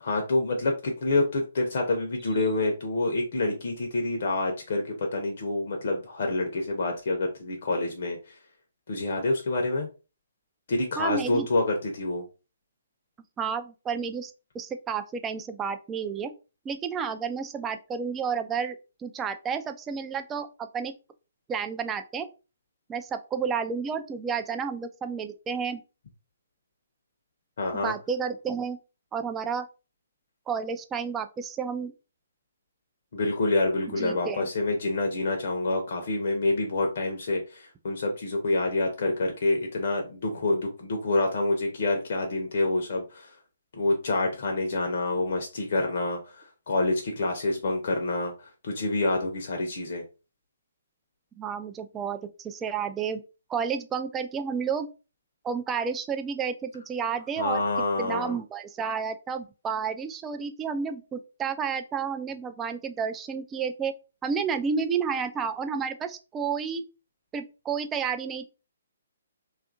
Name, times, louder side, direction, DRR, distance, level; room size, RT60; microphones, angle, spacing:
voice 1, 0.0-8.4 8.9-9.9 10.7-12.2 27.6-27.9 33.1-43.3 43.7-50.0 57.4-58.4, left 2 dB, 60° left, 2 dB, 0.7 m, -27 dB
voice 2, 11.0-11.5 13.4-16.3 16.6-20.5 20.7-20.9 21.5-22.3 22.9-25.8 27.8-28.8 29.1-29.7 30.5-31.9 33.9-34.5 51.4-53.2 53.5-54.9 55.4-57.6 58.0-63.9 64.2-66.8 67.3-68.4, right 6 dB, 15° right, 8 dB, 0.3 m, -31 dB
2.7 x 2.4 x 2.5 m, 0.31 s
figure-of-eight pair, 135°, 0 cm